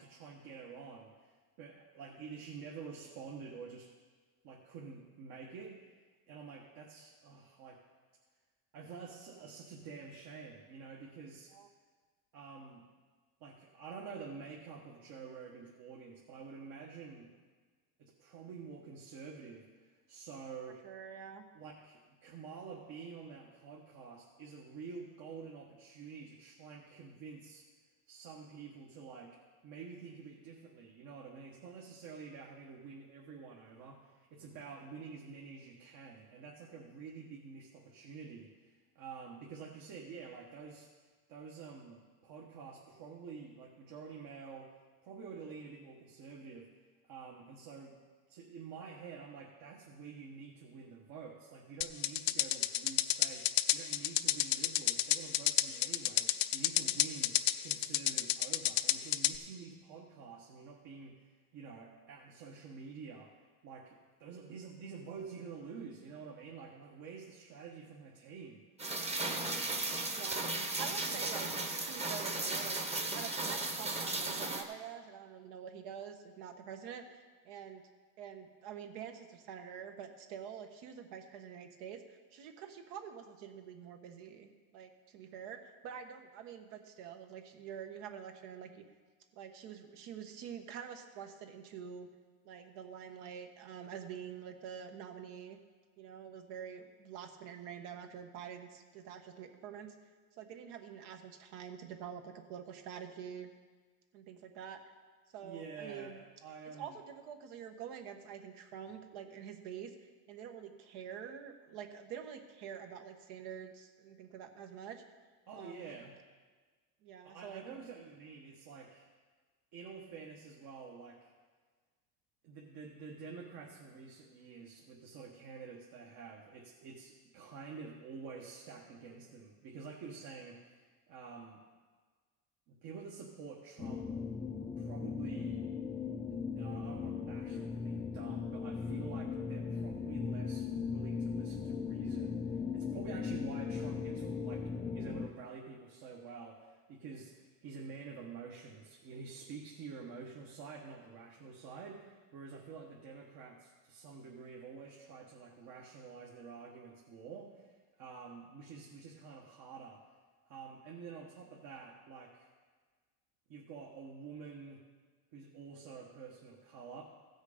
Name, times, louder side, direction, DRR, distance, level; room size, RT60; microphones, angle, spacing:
voice 1, 0.0-1.3 1.6-3.9 4.4-5.9 6.3-7.8 8.7-11.5 12.3-12.8 13.4-17.3 18.0-20.9 21.5-27.6 28.1-40.9 41.3-44.8 45.0-46.7 47.1-47.9 48.3-63.3 63.6-68.6 105.4-106.1 106.4-107.0 115.5-116.1 117.2-119.1 119.7-121.3 122.4-131.6 132.7-134.1 134.8-135.6 136.5-160.1 160.4-162.5 163.5-164.8 165.3-167.0, right 5 dB, 50° right, -1 dB, 1.5 m, -49 dB
voice 2, 20.8-21.4 70.1-71.5 71.8-72.8 73.1-77.8 78.2-88.8 89.3-92.1 92.4-95.6 96.0-99.9 100.4-103.5 104.1-104.8 105.3-106.2 106.7-115.0 115.5-115.9 117.0-117.6, right 8 dB, 65° right, 6 dB, 1.4 m, -47 dB
sound 1, 51.8-59.4, left 15 dB, 60° left, 0.6 m, -30 dB
Rain, 68.8-74.6, right 2 dB, 15° right, 1.0 m, -36 dB
sound 2, 133.8-145.3, left 5 dB, 15° left, 0.3 m, -38 dB
15.5 x 6.3 x 5.1 m, 1.4 s
supercardioid pair, 115°, 44 cm